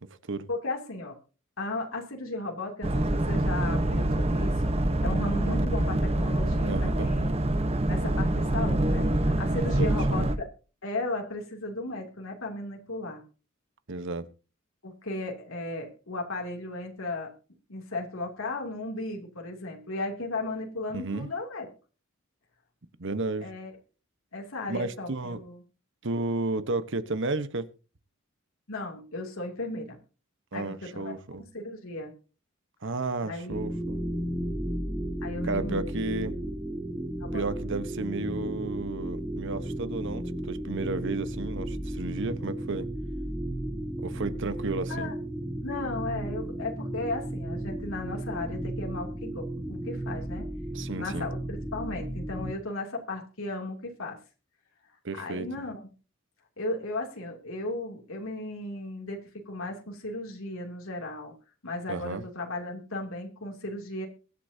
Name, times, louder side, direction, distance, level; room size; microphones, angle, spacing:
voice 1, 0.5-1.1 1.6-4.7 5.0-7.4 7.9-10.5 10.8-13.2 14.8-17.3 17.7-21.7 23.4-23.7 24.3-25.6 28.7-30.0 30.5-31.1 31.5-32.1 33.2-33.6 35.2-35.8 37.2-37.4 44.9-45.1 45.6-50.4 51.0-54.2 55.2-55.8 56.6-59.2 59.5-61.3 61.6-64.1, left 2 dB, 80° left, 2.9 m, -35 dB
Boat Water vehicle, 2.8-10.4, right 1 dB, 30° right, 1.1 m, -25 dB
voice 2, 6.7-7.1 9.7-10.3 13.9-14.3 20.9-21.3 23.0-23.5 24.7-25.4 26.0-27.7 30.5-31.4 32.8-34.1 35.4-36.3 37.3-42.9 44.0-45.1 50.7-51.3 55.0-55.5 61.9-62.2, right 2 dB, 65° right, 1.2 m, -32 dB
sound 1, 33.5-52.5, right 1 dB, ahead, 1.4 m, -34 dB
23.0 x 8.5 x 2.8 m
head